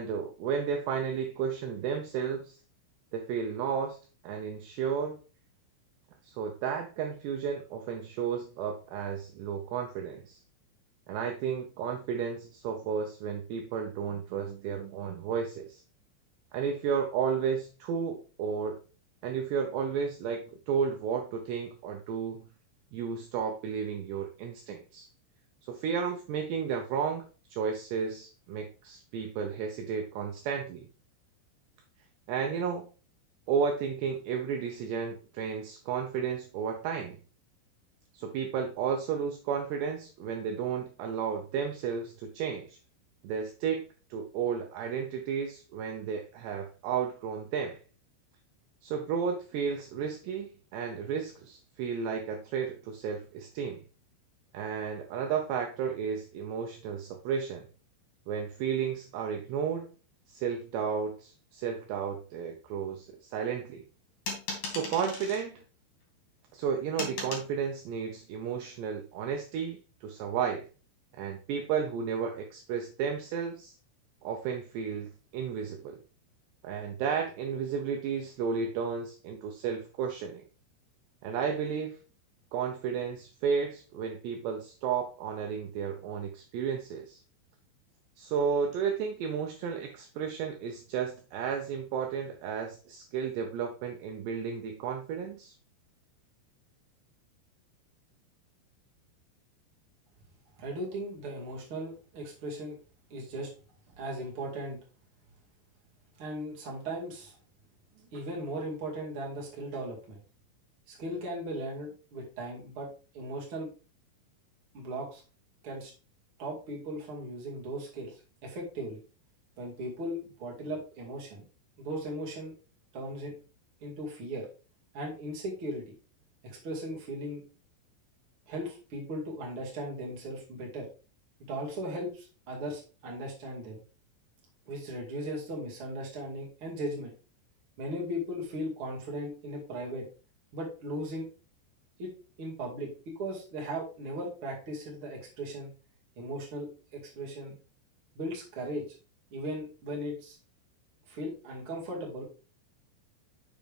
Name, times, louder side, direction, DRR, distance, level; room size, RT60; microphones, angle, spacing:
voice 1, 0.0-2.6 3.1-4.0 4.2-5.2 6.2-10.4 11.1-15.8 16.5-18.8 19.2-22.4 22.9-25.1 25.7-30.9 32.3-32.9 33.5-37.2 38.1-42.8 43.2-43.8 44.1-47.8 48.8-53.8 54.5-57.7 58.3-59.9 60.3-63.8 64.6-65.6 66.5-70.7 71.1-73.8 74.2-76.0 76.6-80.4 81.2-82.0 82.5-87.2 88.2-95.5, right 7 dB, 85° right, 4 dB, 2.4 m, -33 dB
sound 1, 64.3-65.4 67.0-67.5, left 3 dB, 45° left, 2.6 m, -37 dB
voice 2, 100.6-102.8 103.1-103.5 104.0-104.8 106.2-107.3 107.9-110.2 110.9-112.9 113.1-113.7 114.7-115.2 115.6-115.9 116.4-118.2 118.4-119.0 119.6-121.4 121.8-122.5 122.9-123.3 123.8-124.5 124.9-125.9 126.4-127.4 128.5-130.9 131.5-133.8 134.7-137.1 137.8-140.0 140.5-141.3 142.0-142.1 142.4-145.7 146.2-147.6 148.1-148.8 149.3-150.4 151.1-152.2, right 1 dB, 40° right, -3 dB, 2.0 m, -37 dB
7.1 x 6.3 x 3.4 m, 0.36 s
omnidirectional pair, 5.9 m